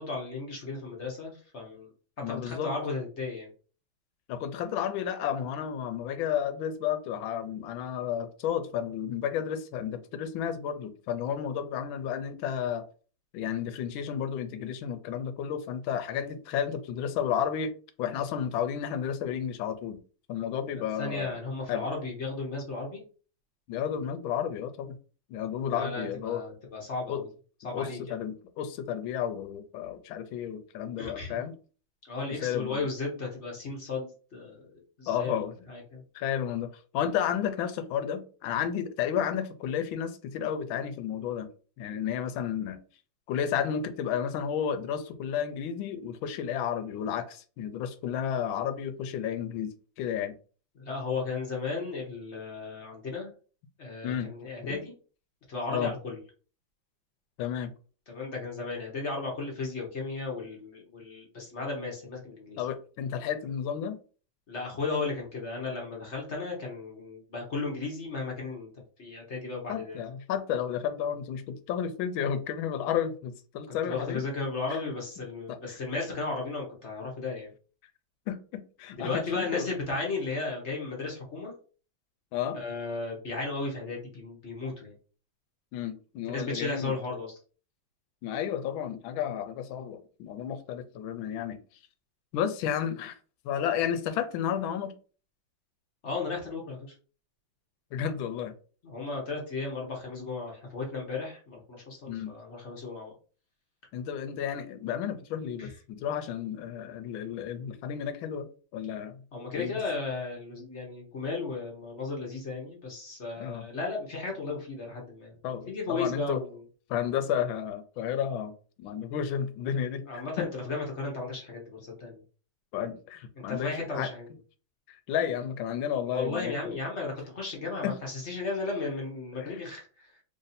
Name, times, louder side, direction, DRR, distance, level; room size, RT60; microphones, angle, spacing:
voice 1, 0.0-1.9 2.3-3.5 20.7-23.0 25.7-27.3 27.6-28.1 31.0-31.4 32.0-34.7 35.0-35.3 35.7-36.0 50.8-53.3 53.8-54.9 55.5-56.2 58.1-62.6 64.5-68.7 69.0-70.0 73.9-77.5 79.0-81.5 82.5-85.0 86.3-87.4 96.0-96.9 98.8-103.1 105.6-105.7 109.3-115.4 115.7-116.6 120.1-122.2 123.5-124.3 126.1-130.1, left 3 dB, 45° left, -1 dB, 1.0 m, -35 dB
voice 2, 2.2-2.7 4.3-12.8 13.3-17.7 18.0-20.0 20.3-21.3 21.7-21.8 23.7-25.0 25.3-26.4 27.1-27.2 27.7-31.5 32.4-32.9 35.1-35.5 36.1-41.5 41.8-42.8 43.3-50.3 54.0-54.3 54.6-54.8 55.7-55.9 57.4-57.7 62.6-64.0 69.7-74.2 74.7-74.8 75.5-75.8 78.3-79.7 82.3-82.6 85.7-86.9 88.2-91.6 92.3-93.2 93.4-94.9 97.9-98.5 102.1-102.3 103.9-109.2 109.5-109.8 113.4-113.7 115.4-116.4 116.9-120.5 122.7-123.7 123.9-124.1 124.9-126.8 127.8-127.9 129.4-129.6, left 9 dB, 85° left, 9 dB, 1.4 m, -32 dB
3.4 x 2.6 x 4.0 m, 0.39 s
omnidirectional pair, 2.1 m